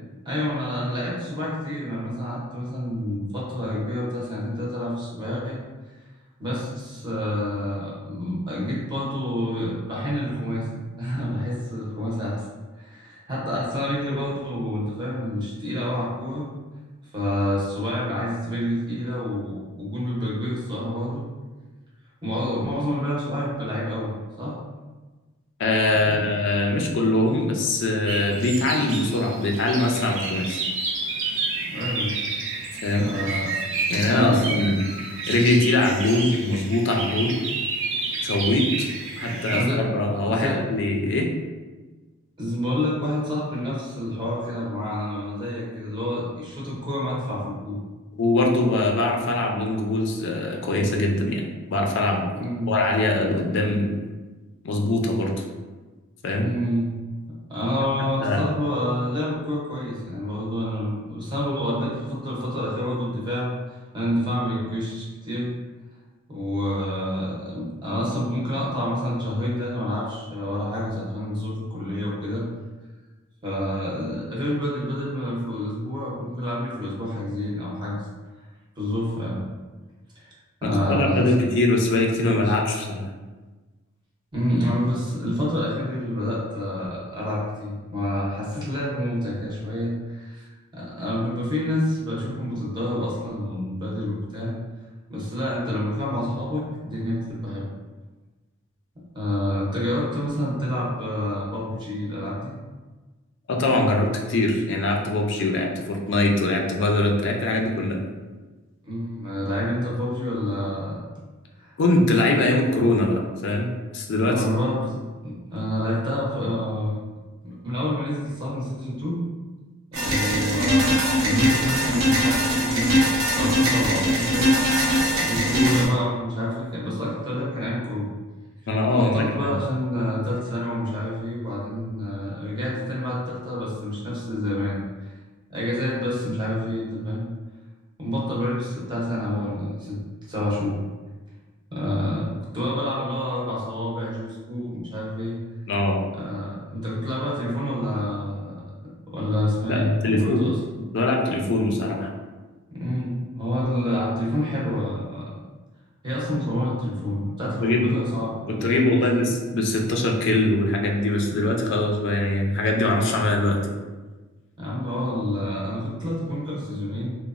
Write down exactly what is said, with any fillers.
ايوه، انا أنا لعبت سباحه كتير. انا مثلا قعدت مثلا فتره كبيره بتاع سنتين تلاته العب في السباحه. بس آه، جيت برضو بحن للخماسي. بحس الخماسي احسن. حتى اصل انا رجلي برضو انت فاهم مش تقيله قوي على الكوره. فالسباحي عايز رجل تقيله و- والجون بيبقى كبير الصراحه برضو. ومعظم اللي بيلعب سباحي بيبقى لعيب قوي، صح؟ آه مش كلهم، بس آه بيتعلم بسرعة، بيتعلم أسرع من الخماسي. ايوه. فاهم؟ آه. يعني أنا انا أصلا رجلي تقيلة على الجون، مظبوطة على الجون، شويت. حتى في أصل مرة واحد زي قال لي إيه؟ زي ما بقول لك، واحد صاحبي نفس الحوار كده معاه، انا انا زيك كده اللي هو يشوط الكوره مدفع في الجون. وبرضه ب- بعرف ألعب لونج بولز آه كويسة جدا، يعني بعرف ألعب كور مم. عالية لقدام، مظبوطة برضه. فاهم؟ مم. انا حتى الصراحه ببقى لعب الكوره كويس يعني برضه انا، بس انا ببقى دلوقتي بفضل الفتره الاخيره برضه الدفاع. لان الدفاع ما بيجريش كتير. وانا اصلا ممكن اقطع مثلا شهرين تلاته ما العبش ولا حاجه عشان ظروف الكليه وكده. ف غير البدل البدل ما في الاسبوع ممكن العب لي في الاسبوع حاجزين او حجز في الظروف يعني. أنا كنت بلعب آه. بدل كتير، بس بقالي كتير ما بلعبش بصراحة. أمم، أنا بس الفترة الأخيرة دي اللي بدأت آه، ألعب كتير، وحسيت اللعب ممتع كده شوية. أنا بيبقى في ناس بشوفهم بتتدرب أصلا وبدل وبتاع. بس لا، أنت لما تلعب مع أصحابك الدنيا بتبقى حلوة. آه، أنت جربت مثلا تلعب آه، بابجي الألعاب دي؟ اه طبعا جربت كتير، يعني لعبت ببجي ولعبت فورتنايت ولعبت فالورانت، لعبت الحاجات دي كلها. أمم، آه، لعيب أنت في بابجي ولا؟ كنت لعيب ايام الكورونا بقى، فاهم؟ بس دلوقتي أنا برضه أنا لعبتها في آه، من أول ما نزلت الصراحة من سيزون اتنين. ونزلت مثلا سيزون واحد سيزون تلتاشر اربعتاشر وأولى بقى ومش عارف إيه كان- بس أكتر تقريبا كان أيام كورونا. انا اه وانا بطلت بقى كمان. عشان آه، تالتة ثانوي ومش عارف ايه، وبعدين آه، رجعت تاني بعد التالتة بس مش نفس زمان. اجازات بس مش عارف ايه انت فاهم. ومبطل بقالي بس بتاع سنة اهو ولا ست سبع شهور. آه كنت بقى بلعب اللي هو أربع صوابع جويسكو ومش عارف ايه. اه آه انت كنت بتلعب بقى تليفون ولا ولا اسمها لا، ايه كمبيوتر تليفون. اصلا؟ كنت بلعب تليفون بصراحة. مم. هو ال- على التليفون حلوة. آه، هي اصلا مصممة للتليفون بتاعت بجيب الكمبيوتر صعب كنت بجيب والله تلاقيها. بس بال ستاشر كيلو والحاجات دي، بس دلوقتي خلاص بقى، يعني الحاجات دي ما اعرفش اعملها دلوقتي. يا عم هو ال- انا كنت طلعت بونكر سيزونين.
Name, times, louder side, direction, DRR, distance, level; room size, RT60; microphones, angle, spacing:
voice 1, 0.2-5.6 5.9-6.0 6.4-12.5 12.8-16.5 17.1-21.3 22.2-24.6 25.9-26.3 31.7-32.2 32.9-33.5 34.1-34.6 39.3-39.8 40.3-40.6 42.4-47.8 52.3-52.7 56.4-57.0 57.3-63.5 63.9-65.5 66.3-72.5 73.4-78.1 78.4-78.5 78.8-79.4 80.2-80.3 80.6-81.3 84.3-94.5 95.1-97.7 99.1-102.5 108.8-111.0 111.6-111.7 114.3-114.9 115.2-116.9 117.4-119.2 119.9-123.0 123.3-124.5 125.1-128.1 128.9-135.1 135.5-137.3 138.0-140.0 140.3-140.8 141.7-145.4 146.1-150.6 152.7-155.3 156.0-159.4 164.6-167.2, left 1 dB, 20° right, -6 dB, 0.6 m, -28 dB
voice 2, 25.6-30.6 32.8-33.1 33.9-34.8 35.3-37.3 38.2-38.9 39.2-41.3 48.2-52.3 52.7-53.9 54.6-55.4 56.2-56.5 58.2-58.4 80.6-83.1 103.5-108.0 111.8-113.7 113.9-114.5 128.7-129.5 145.7-146.0 149.7-150.4 150.9-152.1 157.6-157.9 158.5-163.6, left 2 dB, 60° left, 1 dB, 0.4 m, -22 dB
sound 1, 28.1-39.6, right 3 dB, 65° right, 0.4 m, -30 dB
sound 2, 119.9-125.9, equal, 85° right, 0.8 m, -21 dB
2.9 x 2.0 x 2.4 m, 1.3 s
head